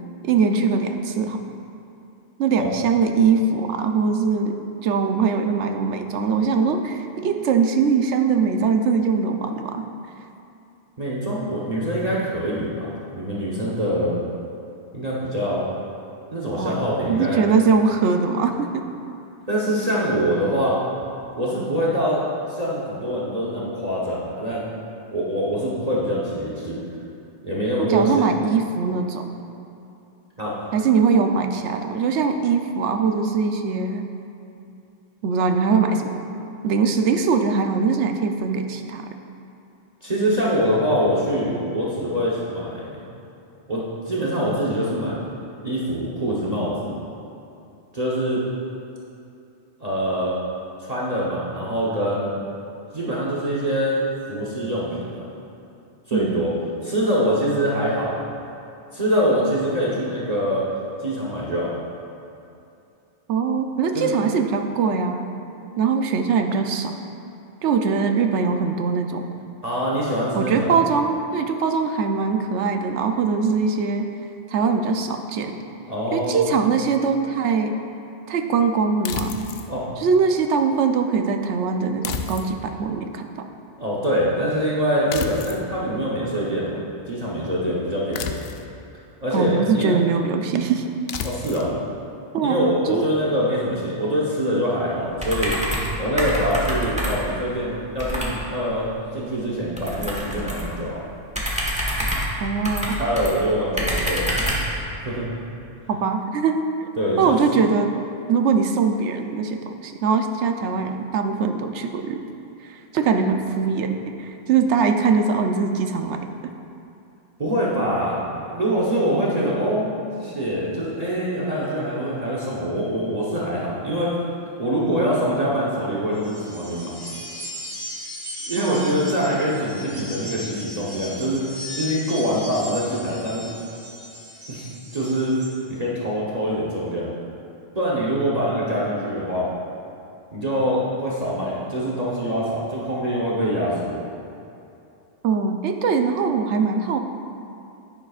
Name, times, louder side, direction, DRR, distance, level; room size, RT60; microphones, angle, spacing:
voice 1, 0.2-1.4 2.4-4.6 4.8-9.9 16.6-16.8 17.1-18.8 27.8-29.3 30.7-34.1 35.2-36.2 36.6-39.1 56.1-56.4 63.3-65.3 65.8-66.9 67.6-69.3 70.3-74.1 74.5-75.6 76.1-77.8 78.3-79.5 80.0-83.5 89.3-90.8 92.3-93.1 102.4-103.1 105.9-106.7 107.2-107.9 108.3-112.2 112.6-116.2 128.6-129.3 145.2-147.0, right 5 dB, 85° right, 6 dB, 1.0 m, -22 dB
voice 2, 11.0-14.2 14.9-15.7 16.3-17.4 19.5-20.8 21.3-24.6 25.1-26.8 27.4-28.2 30.4-30.7 40.0-43.0 43.7-45.1 45.6-47.0 47.9-48.4 49.8-50.4 50.8-52.3 52.9-54.0 54.3-55.3 56.1-56.5 56.8-58.3 58.9-60.7 61.0-61.7 63.9-64.1 69.6-70.8 75.9-76.5 79.7-79.8 83.8-88.3 89.2-90.0 91.2-91.7 92.4-95.5 96.0-101.1 103.0-104.3 105.0-105.3 107.0-107.4 117.4-119.9 120.2-124.1 124.6-127.0 128.5-133.5 134.5-134.7 134.9-135.4 135.7-137.1 137.7-139.5 140.3-144.1, equal, 35° right, -6 dB, 1.1 m, -24 dB
sound 1, 79.0-79.7 82.0-82.8 85.1-85.7 88.1-88.8 91.1-91.7, left 7 dB, 70° left, 0.8 m, -31 dB
sound 2, 95.2-95.9 96.2-97.3 98.0-98.3 99.7-100.7 101.3-103.3 103.8-104.7, equal, 5° right, 1.2 m, -26 dB
sound 3, 126.2-135.6, equal, 65° right, 2.3 m, -37 dB
10.5 x 9.6 x 2.4 m, 2.7 s
omnidirectional pair, 1.2 m